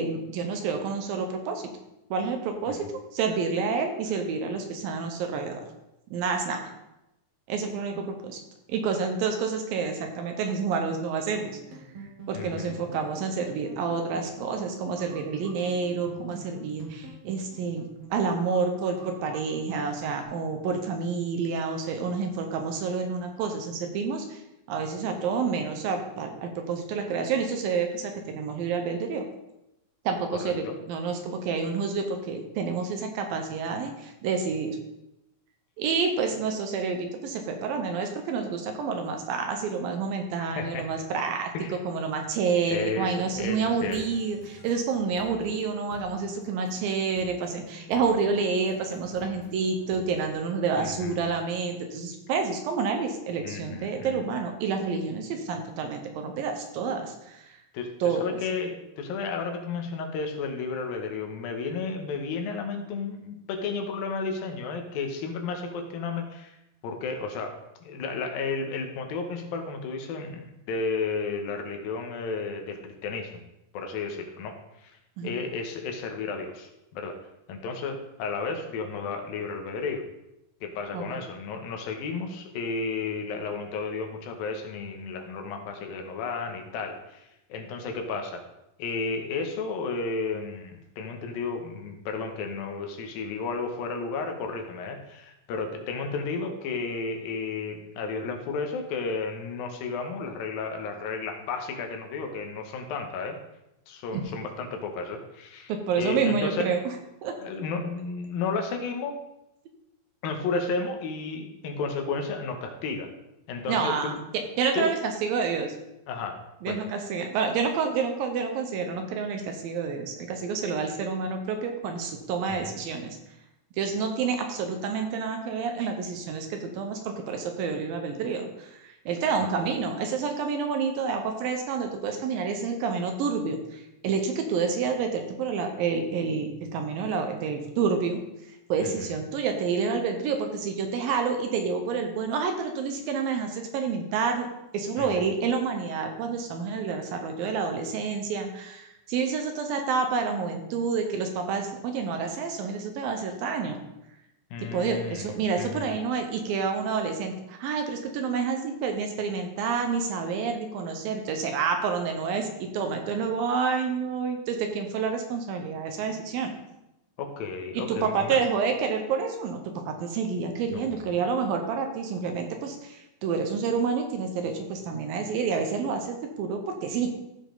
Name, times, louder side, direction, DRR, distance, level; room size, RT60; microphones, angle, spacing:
voice 1, 0.0-1.7 2.1-5.6 6.1-6.7 7.5-11.6 12.3-24.4 24.7-29.2 30.1-34.8 35.8-57.6 58.0-58.4 75.2-75.3 80.9-81.2 104.1-104.2 105.7-106.8 107.2-107.3 113.7-115.7 116.6-123.2 123.8-138.2 138.7-144.5 144.7-153.8 154.6-166.5 167.7-177.2, right 5 dB, 80° right, 4 dB, 2.6 m, -29 dB
sound 1, 11.3-20.2, right 3 dB, 50° right, 2.1 m, -46 dB
voice 2, 12.3-12.9 30.3-30.8 40.4-40.9 41.5-41.8 42.7-44.0 50.8-51.4 53.4-54.2 57.7-66.6 66.8-73.3 73.7-75.0 75.2-77.2 77.5-80.1 80.6-88.4 88.8-103.4 103.9-106.7 107.4-109.2 110.2-113.1 113.5-114.2 114.8-114.9 116.1-116.8 122.5-122.8 129.4-129.7 138.8-138.9 145.0-145.2 154.5-155.9 167.2-168.4 170.7-171.3, left 4 dB, 85° left, 4 dB, 2.8 m, -33 dB
sound 2, 43.3-50.3, left 2 dB, 50° left, 1.4 m, -48 dB
14.5 x 5.1 x 3.9 m, 0.89 s
omnidirectional pair, 4.1 m